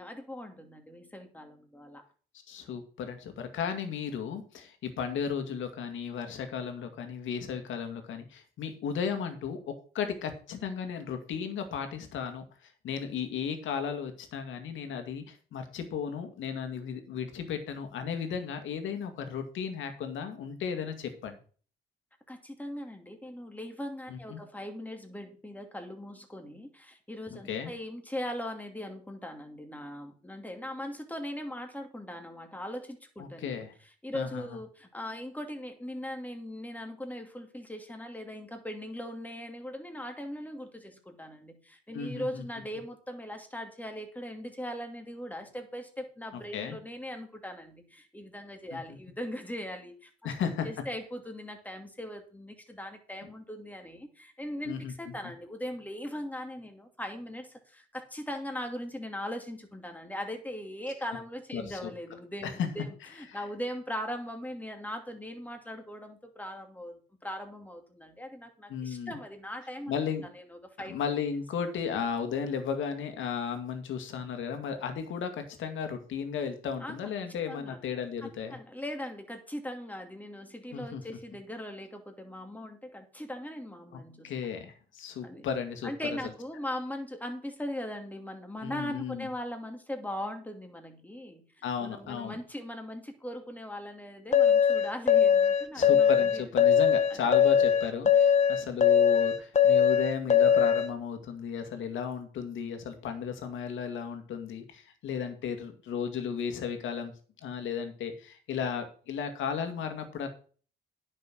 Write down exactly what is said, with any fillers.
అది బావుంటుందండి వేసవి కాలంలో అలా. సూపర్ అండి. సూపర్. కానీ మీరు ఈ పండుగ రోజుల్లో కానీ, వర్షాకాలంలో కానీ, వేసవి కాలంలో కానీ, మీ ఉదయం అంటూ ఒక్కటి ఖచ్చితంగా నేను రొటీన్‌గా పాటిస్తాను. నేను ఈ ఏ కాలాలు వచ్చినా గానీ నేనది మర్చిపోను. నేనది వి విడిచిపెట్టను అనే విధంగా ఏదైనా ఒక రొటీన్ హ్యాక్ ఉందా? ఉంటే ఏదైనా చెప్పండి. ఖచ్చితంగానండి. నేను లేవంగానే హుహు. ఒక ఐదు మినిట్స్ బెడ్ మీద కళ్ళు మూసుకొని, ఓకే. ఈరోజంతా ఏం చేయాలో అనేది అనుకుంటానండి. నా అంటే నా మనసుతో నేనే మాట్లాడుకుంటానన్నమాట. ఆలోచించుకుంటా ఓకే. నేను. ఈరోజు ఆహాహా! ఆహ్, ఇంకోటి ని నిన్న నేను నేననుకున్నవి ఫుల్‌ఫిల్ చేశానా? లేదా ఇంకా పెండింగ్‌లో ఉన్నాయని గూడా నేను ఆ టైంలోనే గుర్తు చేసుకుంటానండి. నేను ఈరోజు నా డే హుహుహుహుహు. మొత్తం ఎలా స్టార్ట్ చేయాలి? ఎక్కడ ఎండ్ చేయాలనేది గూడా స్టెప్ బై స్టెప్ నా ఓకే. బ్రెయిన్‌లో నేనే అనుకుంటానండి. ఈ విధంగా చేయాలి, ఈ హుహుహు. విధంగా చేయాలి. ఫస్ట్ ఇది చేస్తే అయిపోతుంది. నాకు టైమ్ సేవ్ అవుతుంది. నెక్స్ట్ దానికి టైమ్ ఉంటుంది అని నేను నేను ఫిక్స్ హుహుహుహు. అయితానండి. ఉదయం లేవంగానే నేను ఐదు మినిట్స్ ఖచ్చితంగా నా గురించి నేను ఆలోచించుకుంటానండి. అదైతే ఏ కాలంలో సూపర్. చేంజ్ అవ్వలేదు. సూపర్. ఉదయం ఉదయం నా ఉదయం ప్రారంభమే నే నాతో నేను మాట్లాడుకోవడంతో ప్రారంభం ప్రారంభం అవుతుందండి. అది నాకు హ్మ్. నాకిష్టం అది. నా టైమ్ మళ్ళీ అనుకుంటా నేను ఒక ఐదు, పది మళ్ళీ మినిట్స్. ఇంకోటి ఆహ్, ఉదయం లెవ్వగానే ఆహ్, అమ్మని చూస్తా అన్నారు గదా! మరి అది కూడా ఖచ్చితంగా రొటీన్‌గా వెళ్తా ఆ! ఉంటుందా? లేదంటే ఖచ్చితంగా. ఏమన్నా తేడాలు జరుగుతాయా? ఖచ్చితంగా. లేదండి. ఖచ్చితంగా అది నేను సిటీలో వచ్చేసి హుహుహుహుహు. దగ్గరలో లేకపోతే మా అమ్మ ఉంటే ఖచ్చితంగా నేను మా అమ్మని ఓకే. చూస్తానండి. అది. సూపర్ అండి. అంటే సూపర్ అసలు. నాకు మా అమ్మని చు అనిపిస్తది గదండీ! మన మన హ్మ్. హ్మ్. అనుకునే వాళ్ళ మనసే బావుంటుంది మనకి. అవును. మనం మనం అవును. మంచి మన మంచి కోరుకునే వాళ్ళనేదే మనం చూడాలి అన్నట్టు నాకు సూపర్ అండి. నాకది సూపర్. నిజంగా చాలా బా చెప్పారు. అసలు మీ ఉదయం ఎలా ప్రారంభమవుతుంది? అసలెలా ఉంటుంది? అసలు పండుగ సమయాల్లో ఎలా ఉంటుంది? లేదంటే ర్ రోజులు వేసవికాలం ఆహ్, లేదంటే ఇలా ఇలా కాలాలు మారినప్పుడు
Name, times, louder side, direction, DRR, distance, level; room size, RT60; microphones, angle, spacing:
voice 1, 0.0-2.0 22.3-33.7 34.0-50.3 50.6-62.9 63.1-69.9 70.3-71.1 76.8-77.0 77.5-77.8 78.2-84.3 85.2-85.4 85.8-96.4 97.1-97.3, left 1 dB, 10° left, 4 dB, 2.6 m, -40 dB
voice 2, 2.5-9.6 9.9-21.4 24.1-24.4 27.3-27.7 33.2-33.7 34.1-34.5 41.9-42.5 46.3-46.8 48.7-48.8 50.2-50.7 54.7-55.1 61.5-61.9 62.4-62.7 63.3-63.4 68.7-69.1 69.9-70.2 70.8-78.6 80.7-81.0 84.2-86.3 88.6-89.3 91.6-92.4 95.7-107.1 107.4-110.3, left 7 dB, 75° left, 7 dB, 2.2 m, -35 dB
sound 1, 94.3-100.9, left 8 dB, 35° left, 1.1 m, -21 dB
10.0 x 6.6 x 6.2 m, 0.41 s
cardioid pair, 90°, 20 cm